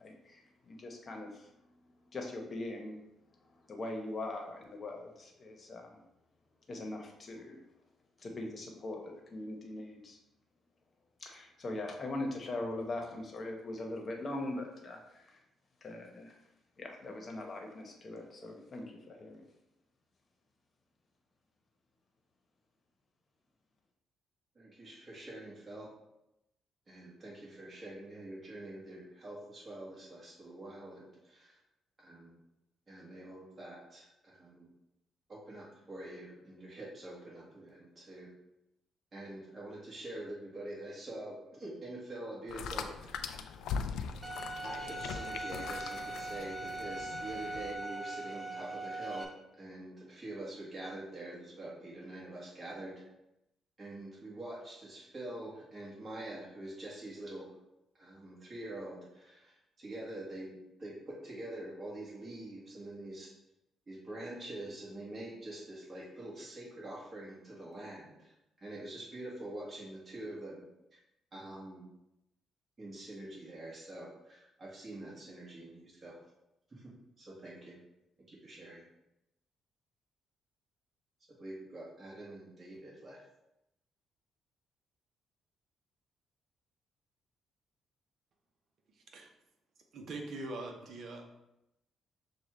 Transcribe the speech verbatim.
You just kind of, just your being, the way you are in the world is um, is enough to to be the support that the community needs. So yeah, I wanted to share all of that. I'm sorry it was a little bit long, but uh, the, yeah, there was an aliveness to it. So thank you for hearing. Thank you for sharing, Phil. And thank you for sharing yeah, your journey with your health as well this last little while. And um, yeah, may all of that um, open up for you and your hips open up again too. And I wanted to share with everybody that I saw in Phil a beautiful act of synergy, I guess you could say, because the other day we were sitting on top of a hill and a few of us were gathered there. There's about eight or nine of us gathered. And we watched as Phil and Maya, who is Jesse's little um, three-year-old, together, they they put together all these leaves and then these these branches, and they made just this like little sacred offering to the land. And it was just beautiful watching the two of them um, in synergy there. So I've seen that synergy in you, Phil. So thank you. Thank you for sharing. So I believe we've got Adam and David left. Thank you, uh, Dia.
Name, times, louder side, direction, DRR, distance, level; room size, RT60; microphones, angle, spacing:
voice 1, 0.0-1.5 2.1-3.0 3.4-6.0 6.7-7.6 8.2-10.2 11.2-15.4 15.8-16.4 16.8-19.5, left 2 dB, 40° left, 2 dB, 0.9 m, -41 dB
voice 2, 24.5-25.9 26.9-31.6 32.0-32.3 32.9-34.7 35.3-38.3 39.1-43.3 44.6-53.0 53.8-57.5 57.9-63.3 63.9-70.7 70.9-71.0 71.3-71.9 72.8-76.2 76.7-77.8 78.3-78.8 81.4-83.2, right 1 dB, 30° right, -5 dB, 1.4 m, -45 dB
sound 1, 42.5-47.7, left 6 dB, 85° left, 0.3 m, -41 dB
Bowed string instrument, 44.2-49.2, right 2 dB, 15° right, 0.7 m, -40 dB
voice 3, 89.9-91.3, right 2 dB, 65° right, 2 dB, 0.8 m, -42 dB
6.5 x 2.3 x 3.1 m, 0.87 s
cardioid pair, 90°, 0 cm